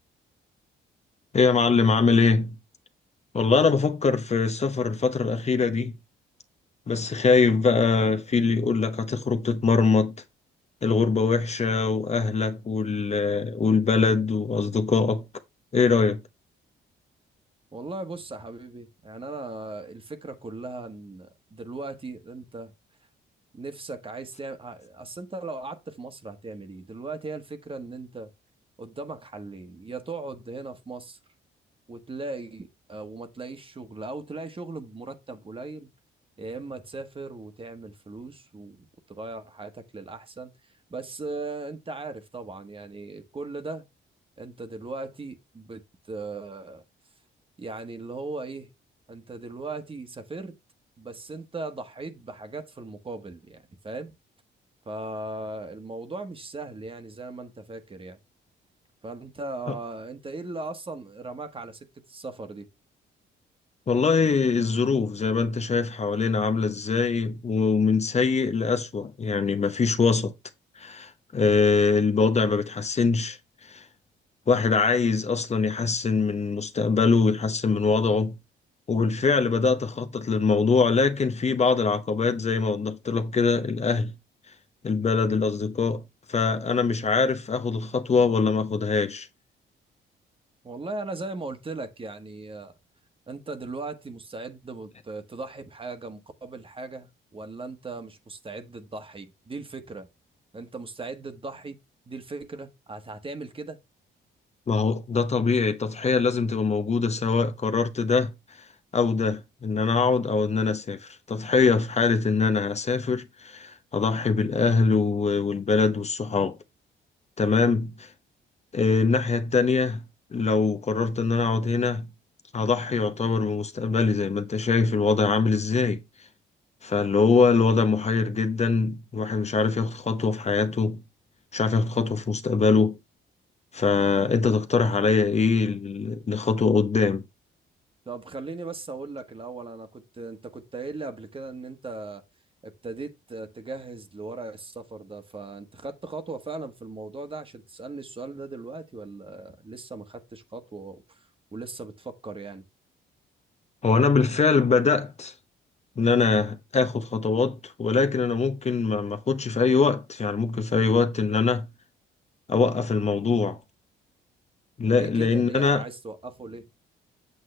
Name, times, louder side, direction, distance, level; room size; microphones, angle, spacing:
voice 1, 1.3-2.5 3.3-5.9 6.9-10.1 10.8-15.2 15.7-16.2 63.9-70.3 70.8-73.8 74.5-78.4 78.9-84.1 84.8-86.0 86.3-89.3 104.7-108.3 108.9-116.6 117.4-118.1 118.7-120.0 120.3-122.1 122.5-126.0 126.8-131.0 131.5-132.9 133.7-137.2 153.8-155.3 156.0-161.7 162.5-163.6 164.8-165.8, left 4 dB, 35° left, 0.9 m, -23 dB
voice 2, 17.7-22.7 23.5-28.3 28.8-31.2 31.9-35.9 36.4-43.9 44.4-45.8 46.1-46.8 47.6-48.7 49.1-50.6 51.0-54.1 54.8-58.2 59.0-62.7 90.6-92.7 93.3-100.1 100.5-101.8 102.1-103.8 138.1-142.2 142.6-152.6 164.9-166.6, right 3 dB, 25° right, 1.3 m, -38 dB
8.1 x 7.5 x 3.2 m
cardioid pair, 90°, 20 cm